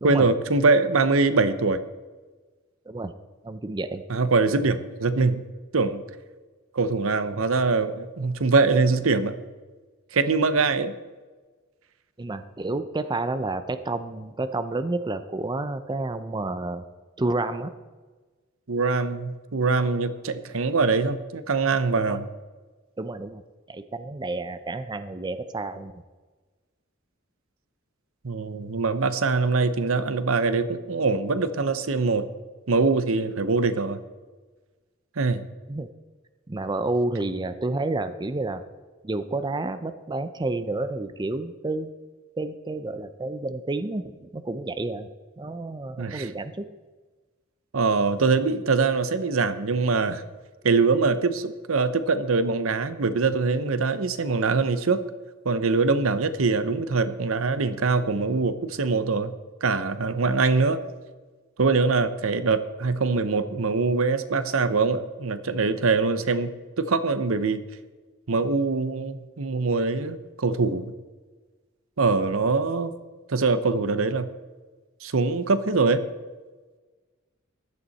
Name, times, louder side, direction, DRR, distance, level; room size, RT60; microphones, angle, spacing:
voice 1, 0.0-1.8 4.1-5.4 5.7-6.0 6.7-9.4 10.1-11.0 18.7-22.3 28.2-32.3 32.7-34.0 35.2-35.4 46.0-46.3 47.7-50.2 50.6-55.0 55.4-59.3 59.6-60.8 61.6-67.6 68.3-70.9 72.0-72.9 73.3-74.3 75.0-76.0, right 4 dB, 80° right, 12 dB, 0.8 m, -23 dB
voice 2, 3.4-4.1 12.2-16.8 17.2-17.7 22.0-22.2 23.0-23.4 23.7-25.9 35.7-35.9 36.5-38.6 39.0-41.9 42.4-45.1 45.4-46.7, right 2 dB, 20° right, 11 dB, 0.5 m, -30 dB
15.0 x 11.0 x 4.2 m, 1.3 s
head